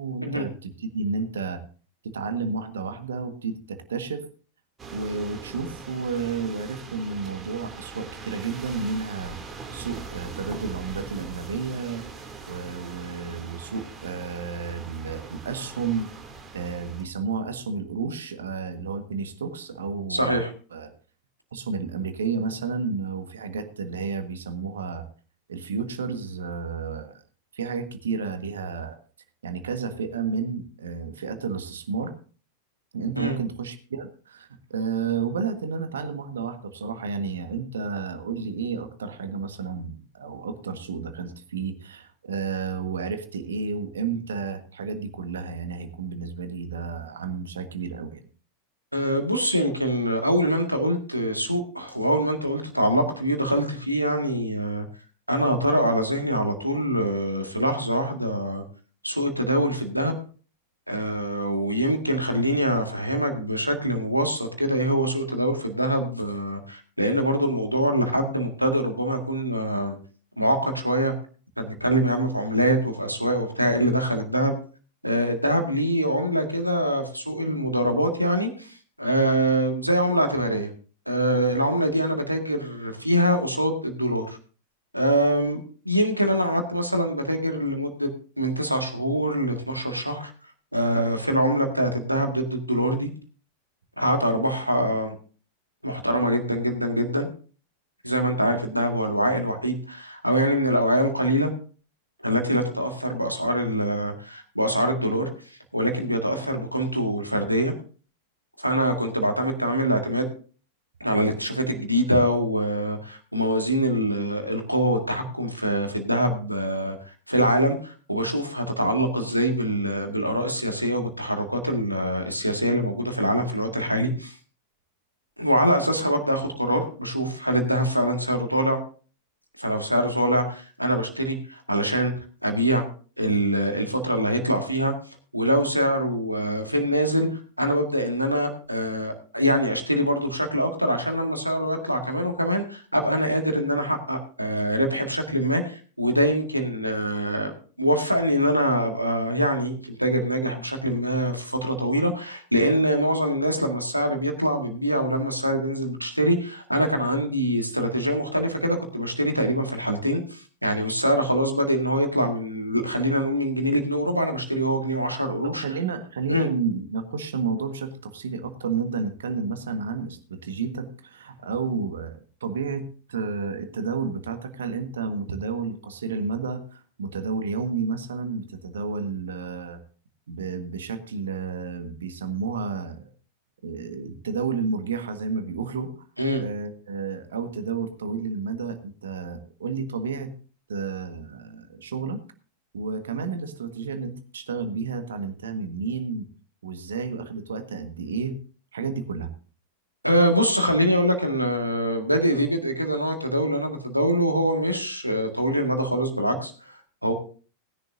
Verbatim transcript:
وأنت اهم. بتبتدي إن أنت تتعلّم واحدة، واحدة وابتديت تكتشف وتشوف وعرفت إن الموضوع أسواق كتيرة جدًا منها سوق تبادل العملات الأجنبية و و وسوق آآ ال الأسهم آآ بيسموها أسهم القروش آآ اللي هو الpenny stocks أو صحيح. آآ الأسهم الأمريكية مثلًا وفي حاجات اللي هي بيسموها الfutures في حاجات كتيرة ليها يعني كذا فئة من آآ فئات الاستثمار إن أنت ممكن إمم. تخش فيها آآ وبدأت إن أنا أتعلّم واحدة، واحدة بصراحة يعني. أنت قُل لي إيه أكتر حاجة مثلًا أو أكتر سوق دخلت فيه آآ وعرفت إيه وإمتى؟ الحاجات دي كلّها يعني هيكون بالنسبة لي ده عامل مساعد كبير أوي يعني. آآ بُص، يمكن أول ما أنت قُلت سوق وأول ما أنت قُلت اتعلّقت بيه ودخلت فيه يعني أنا طرَأ على ذهني على طول في لحظة واحدة سوق التداول في الدهب. آآ ويمكن خلّيني أفهّمك بشكل مُبسّط كده إيه هو سوق التداول في الدهب، لإن برضه الموضوع لحد مبتدئ ربما يكون مُعقّد شوية. إحنا بنتكلّم يا عم في عملات وفي أسواق وبتاع، إيه اللي دخّل الدهب؟ آآ الدهب ليه عُملة كده في سوق المضاربات يعني آآ زي عُملة اعتبارية. آآ العُملة دي أنا باتاجر فيها قصاد الدولار. آمم يمكن أنا قعدت مثلًا باتاجر لمدة من تسع شهور لاتناشر شهر آآ في العُملة بتاعة الدهب ضد الدولار دي. حققت أرباح محترمة جدًا، جدًا، جدًا. زي ما أنت عارف الدهب هو الوعاء الوحيد أو يعني من الأوعية القليلة التي لا تتأثّر بأسعار ال بأسعار الدولار، ولكن بيتأثّر بقيمته الفردية. فأنا كنت باعتمد تمام الاعتماد على الاكتشافات الجديدة و وموازين ال القوة والتحكُّم في في الدهب في العالم، وباشوف هتتعلّق إزاي بال بالآراء السياسية وبالتحرُّكات ال السياسية اللي موجودة في العالم في الوقت الحالي. وعلى أساسها بابدأ آخُد قرار، باشوف هل الدهب فعلًا سعره طالع؟ فلو سعره طالع أنا باشتري علشان أبيع ال الفترة اللي هيطلع فيها، ولو سعره في النازل أنا بابدأ إن أنا آآ يعني أشتري برضه بشكل أكتر عشان لمّا سعره يطلع كمان وكمان أبقى أنا قادر إن أنا أحقق آآ ربح بشكلٍ ما، وده يمكن وفّقني إن أنا أبقى يعني يمكن تاجر ناجح بشكلٍ ما في فترة طويلة، لإن معظم الناس لمّا السعر بيطلع بتبيع ولمّا السعر بينزل بتشتري. أنا كان عندي استراتيجية مختلفة كده كنت باشتري تقريبًا في الحالتين. يعني والسعر خلاص بادئ إن هو يطلع من خلّينا نقول من جنيه لجنيه وربع، أنا باشتري وهو جنيه وعشرة طب قروش. خلّينا خلّينا إمم. نخُش الموضوع بشكل تفصيلي أكتر، نبدأ نتكلّم مثلًا عن استراتيجيتك أو طبيعة التداول بتاعتك. هل أنت متداول قصير المدى، متداول يومي مثلًا، بتتداول ب بشكل بيسموها آآ التداول المُرجحة زي ما بيقولوا إمم. آآ أو تداول طويل المدى؟ أنت قُل لي طبيعة شُغلك وكمان الاستراتيجية اللي أنت بتشتغل بيها اتعلّمتها من مين وإزاي وأخدت وقت قد إيه؟ الحاجات دي كلّها. آآ بُص، خلّيني أقول لك إن بادئ ليه بدء كده نوع التداول اللي أنا باتداوله هو مش طويل المدى خالص بالعكس، هو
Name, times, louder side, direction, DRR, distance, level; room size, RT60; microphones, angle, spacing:
voice 1, 0.0-1.6 2.0-4.2 4.9-9.3 9.7-12.0 12.5-16.1 16.5-20.4 20.7-20.9 21.5-25.0 25.5-27.2 27.5-28.9 29.4-32.1 32.9-48.3 165.4-179.8 180.3-183.1 183.6-185.9 186.4-190.3 190.7-192.2 192.7-196.3 196.6-198.4 198.7-199.3, right 5 dB, 65° right, 9 dB, 1.5 m, -31 dB
sound 1, 4.8-17.0, right 4 dB, 20° right, 2.6 m, -41 dB
voice 2, 20.1-20.5 33.2-33.4 48.9-54.9 55.3-58.6 59.0-60.2 60.9-70.0 70.4-71.1 71.6-74.5 75.0-80.7 81.1-84.4 84.9-88.1 88.4-90.3 90.7-93.1 94.0-95.1 95.8-97.3 98.0-101.5 102.2-105.3 105.7-107.7 108.6-110.3 111.0-117.0 117.3-124.4 125.4-128.8 129.6-132.1 132.4-132.8 133.2-134.9 135.3-147.5 147.8-165.6 166.3-166.5 186.2-186.4 200.0-207.1, equal, 90° right, 5 dB, 1.9 m, -24 dB
19.0 x 10.5 x 2.6 m, 0.39 s
figure-of-eight pair, 90°, 0 cm